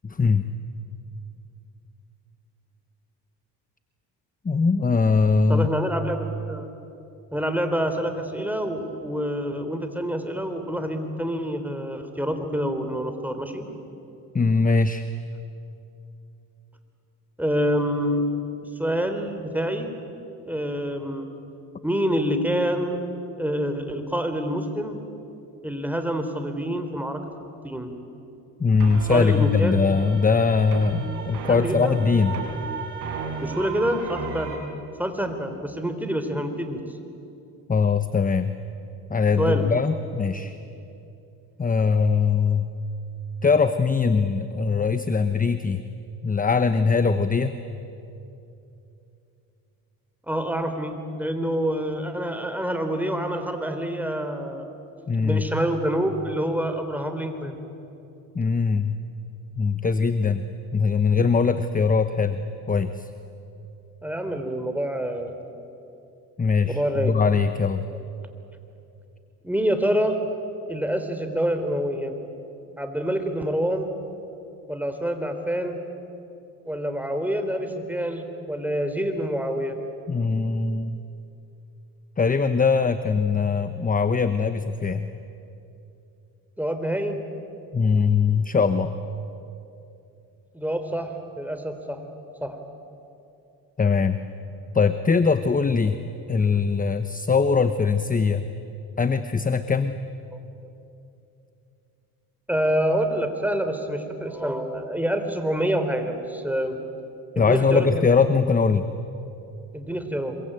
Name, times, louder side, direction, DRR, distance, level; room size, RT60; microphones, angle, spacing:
voice 1, 0.0-0.5 4.4-5.7 14.3-15.1 28.6-32.4 37.7-38.5 39.1-40.5 41.6-42.7 43.4-45.8 46.2-47.6 55.1-55.5 58.3-59.0 59.6-63.1 66.4-67.8 80.1-81.0 82.2-85.1 87.7-89.0 93.8-94.2 94.7-96.0 96.3-98.5 99.0-100.0 107.4-108.9, left 5 dB, 20° left, 10 dB, 1.0 m, -21 dB
voice 2, 5.5-6.7 7.3-13.7 17.4-18.3 18.8-19.9 20.4-21.3 21.8-23.0 23.4-25.0 25.6-27.2 27.6-27.9 29.1-29.7 31.5-32.0 33.4-34.5 35.0-36.8 39.4-39.7 50.3-54.7 55.2-57.6 64.0-65.4 66.7-67.1 67.9-68.0 69.4-70.2 70.7-72.1 72.8-73.9 74.7-75.8 76.7-79.8 86.6-87.2 90.5-92.0 92.4-92.6 100.6-100.7 102.5-106.8 107.4-108.0 109.7-110.3, equal, 5° right, 7 dB, 3.6 m, -27 dB
sound 1, 28.8-34.6, right 5 dB, 75° right, 6.7 m, -35 dB
26.0 x 23.0 x 8.9 m, 2.8 s
supercardioid pair, 80°, 40 cm